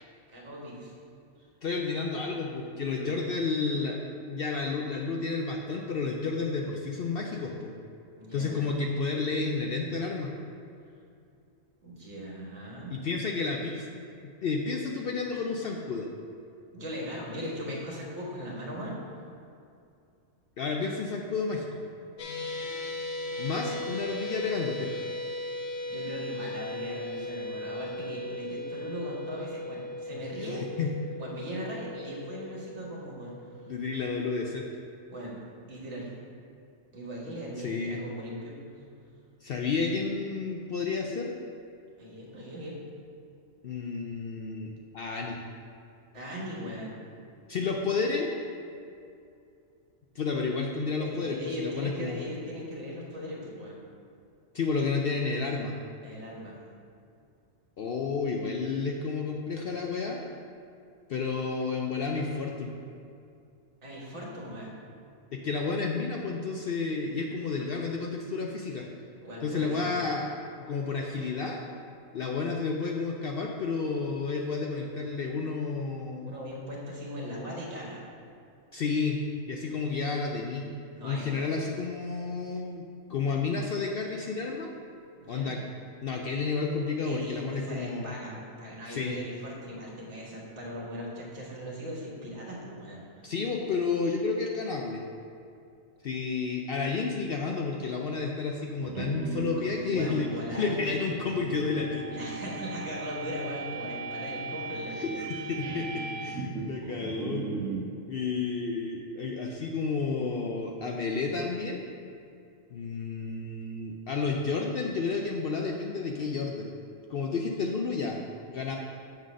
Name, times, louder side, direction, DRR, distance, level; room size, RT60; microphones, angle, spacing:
voice 1, 0.3-1.0 2.9-3.1 8.2-8.7 11.8-12.9 16.7-19.0 23.6-23.8 25.9-30.8 31.1-33.6 35.1-35.4 35.7-36.1 36.9-38.6 42.0-42.8 46.1-47.0 51.0-53.8 56.0-56.5 63.8-64.8 69.2-69.9 76.2-78.0 81.0-81.5 85.2-85.6 87.0-93.3 99.6-101.0 102.1-105.2, equal, 60° right, -3 dB, 1.8 m, -39 dB
voice 2, 1.6-4.0 4.3-7.7 8.3-10.3 12.9-13.9 14.2-16.1 20.6-21.8 23.4-24.9 30.4-30.5 30.8-30.9 33.7-34.6 37.6-38.1 39.4-41.4 43.6-45.4 47.5-48.3 50.2-52.2 54.5-55.7 57.8-60.2 61.1-62.7 65.3-68.8 69.4-70.3 70.7-71.6 72.1-76.3 78.7-79.2 79.5-80.7 81.0-82.8 83.1-84.7 85.3-85.6 86.0-88.1 88.9-89.2 93.2-95.0 96.0-100.3 100.6-102.1 105.0-107.5 108.1-111.8 112.7-116.7 117.1-118.2 118.5-118.7, left 4 dB, 60° left, 0 dB, 0.6 m, -31 dB
sound 1, 22.2-34.5, left 1 dB, 75° left, 1.1 m, -37 dB
sound 2, 98.8-107.9, right 4 dB, 80° right, 1.1 m, -38 dB
7.4 x 3.8 x 6.2 m, 2.5 s
omnidirectional pair, 1.4 m